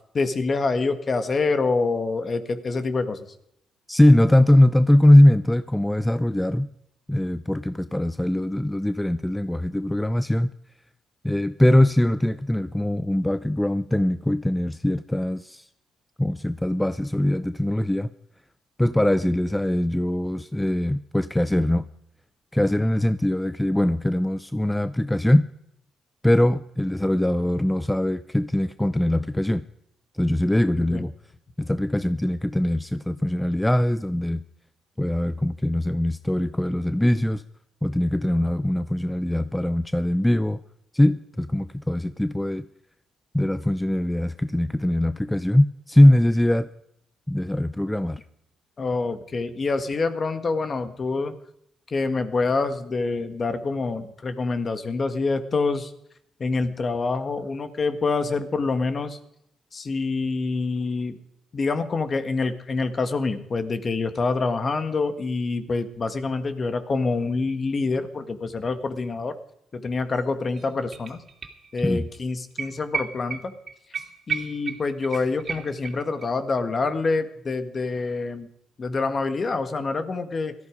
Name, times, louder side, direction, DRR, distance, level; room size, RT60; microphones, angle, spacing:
voice 1, 0.1-3.3 30.8-31.0 48.8-51.3 51.9-55.9 56.4-59.2 59.7-61.2 61.5-69.4 69.7-71.2 71.7-73.5 74.3-78.5 78.8-80.5, left 3 dB, 40° left, 9 dB, 1.6 m, -26 dB
voice 2, 3.9-6.7 7.1-10.5 11.2-15.7 16.2-18.1 18.8-21.8 22.5-25.5 26.2-29.6 30.1-31.1 31.6-34.4 35.0-37.4 37.8-40.6 40.9-42.7 43.3-46.7 47.3-48.2 71.8-72.0, left 1 dB, 5° left, 14 dB, 0.5 m, -21 dB
sound 1, 70.1-70.2 70.5-71.9 72.1-72.2 72.6-76.3 76.6-76.7, right 6 dB, 45° right, 2.7 m, -34 dB
17.5 x 13.5 x 5.2 m, 0.75 s
cardioid pair, 90°, 0 cm